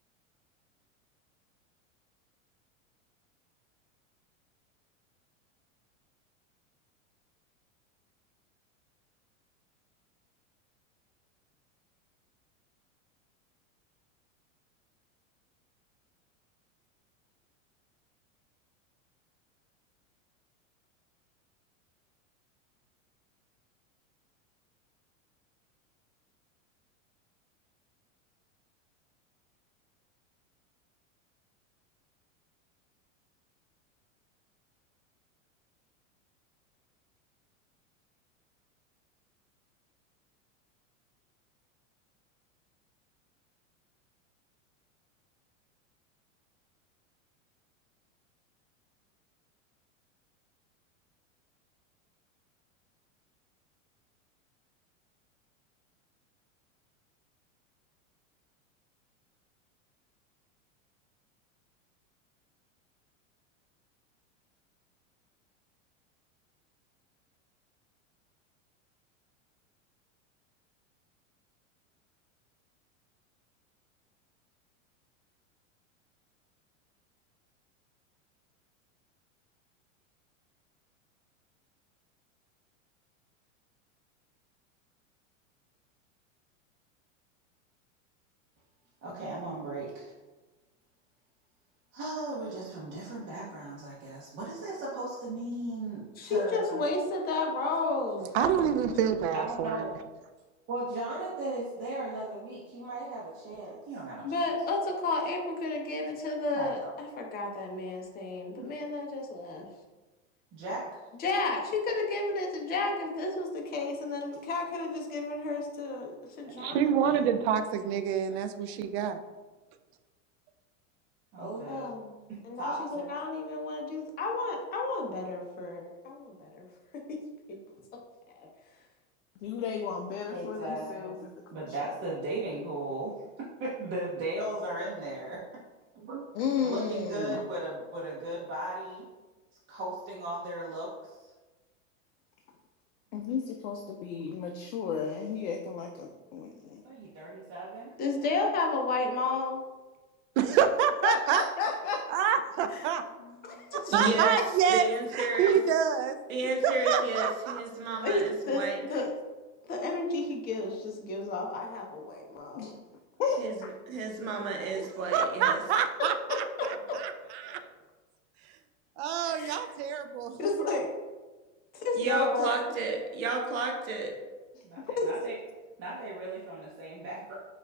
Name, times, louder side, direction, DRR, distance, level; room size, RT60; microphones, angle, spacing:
voice 1, 89.0-90.1 91.9-96.8 98.5-98.9 99.3-99.9 100.7-104.3 106.5-106.9 108.6-108.7 110.5-111.0 121.3-121.9 122.3-123.1 130.3-133.1 133.6-135.4 135.9-136.2 136.6-139.0 139.7-141.3 146.8-147.9 167.4-167.6 174.6-175.4 175.8-177.3, right 2 dB, 30° right, -7 dB, 0.8 m, -37 dB
voice 2, 96.2-98.3 104.2-109.7 111.2-117.2 121.7-122.1 122.4-126.7 126.9-127.2 127.5-127.6 127.9-128.0 128.4-128.5 148.0-149.6 152.7-152.9 153.4-153.9 158.0-159.2 159.6-162.7 164.6-164.7 166.6-166.7 169.2-169.7 170.4-170.9 171.7-172.6 175.0-175.1, left 3 dB, 25° left, 1 dB, 0.6 m, -32 dB
voice 3, 98.3-99.9 116.5-119.2 150.4-151.4 152.1-153.0 153.7-156.2 156.6-157.6 164.8-167.6 169.0-170.4, right 8 dB, 55° right, 9 dB, 0.4 m, -27 dB
voice 4, 129.4-131.2 131.5-131.8 136.3-137.4 143.1-146.8 150.5-150.6 151.0-152.0 153.2-153.6 162.5-162.7 163.2-163.7 174.9-175.0, left 6 dB, 65° left, 3 dB, 0.5 m, -33 dB
voice 5, 153.9-154.4 154.7-155.6 156.3-158.8 163.4-165.6 172.0-174.1, right 3 dB, 85° right, 2 dB, 0.8 m, -32 dB
5.6 x 2.5 x 2.2 m, 1.2 s
hypercardioid pair, 110°, 40 cm